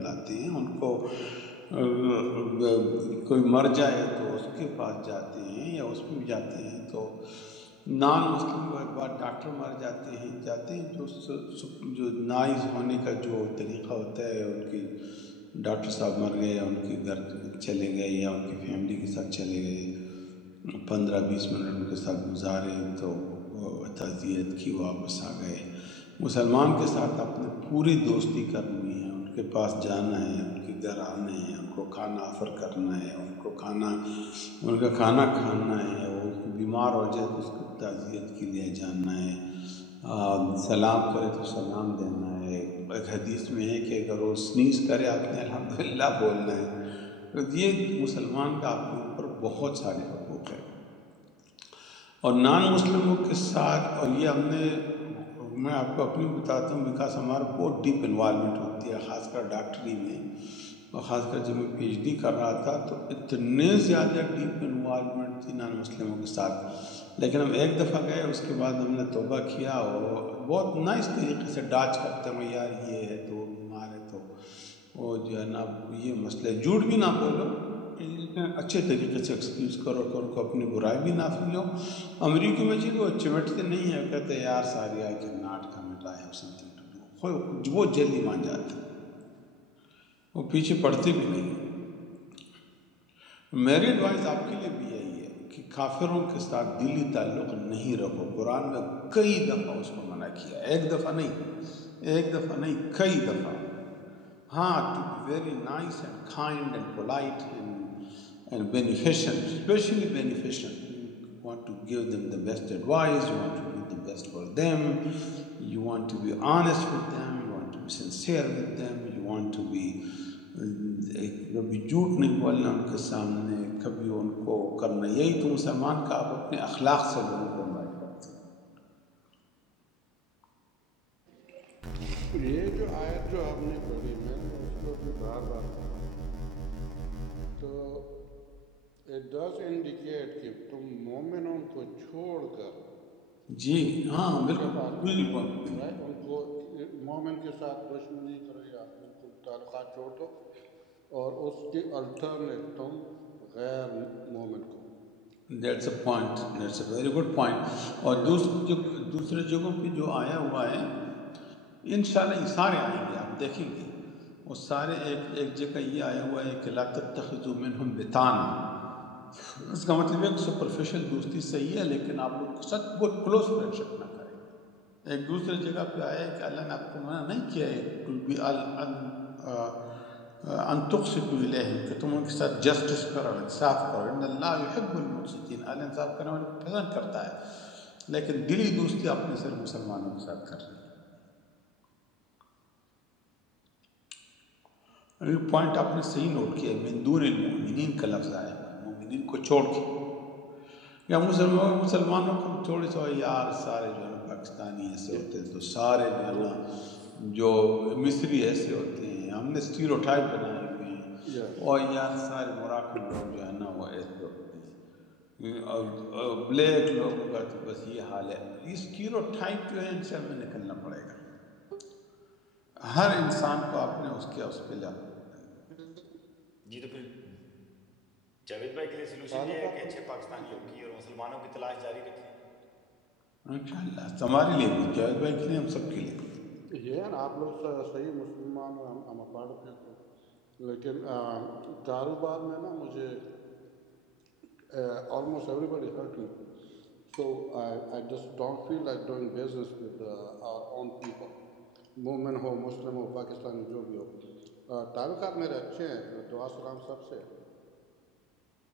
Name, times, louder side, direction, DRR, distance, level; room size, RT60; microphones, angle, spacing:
voice 1, 0.0-19.9 20.6-23.2 23.5-50.6 51.7-62.8 63.1-77.5 78.0-88.6 90.3-91.5 93.2-98.8 99.1-101.3 101.6-103.6 104.5-111.1 111.4-127.9 143.5-144.6 145.0-145.8 155.5-160.9 161.8-163.9 164.5-168.5 169.3-174.1 175.0-179.1 179.4-180.2 180.4-190.6 195.2-199.8 200.7-206.5 207.2-211.4 211.6-214.7 215.4-221.0 222.8-224.9 233.5-236.1, left 4 dB, 45° left, 5 dB, 0.6 m, -29 dB
voice 2, 131.3-136.0 137.6-138.0 139.1-142.8 144.3-150.6 151.1-153.1 153.4-154.9 158.0-158.4 205.1-205.3 205.6-205.7 206.3-206.5 211.2-211.7 213.1-213.2 221.7-221.8 225.7-226.2 229.3-229.9 230.4-230.7 236.7-239.9 240.6-243.3 244.7-246.4 246.6-246.8 247.1-251.3 252.0-254.1 254.7-257.3, right 7 dB, 60° right, 8 dB, 0.4 m, -37 dB
sound 1, 131.8-137.5, right 1 dB, 15° right, 1.0 m, -36 dB
voice 3, 226.6-227.4 228.5-232.3, left 1 dB, 15° left, 2 dB, 0.8 m, -42 dB
7.6 x 5.2 x 3.7 m, 2.4 s
supercardioid pair, 105°, 0 cm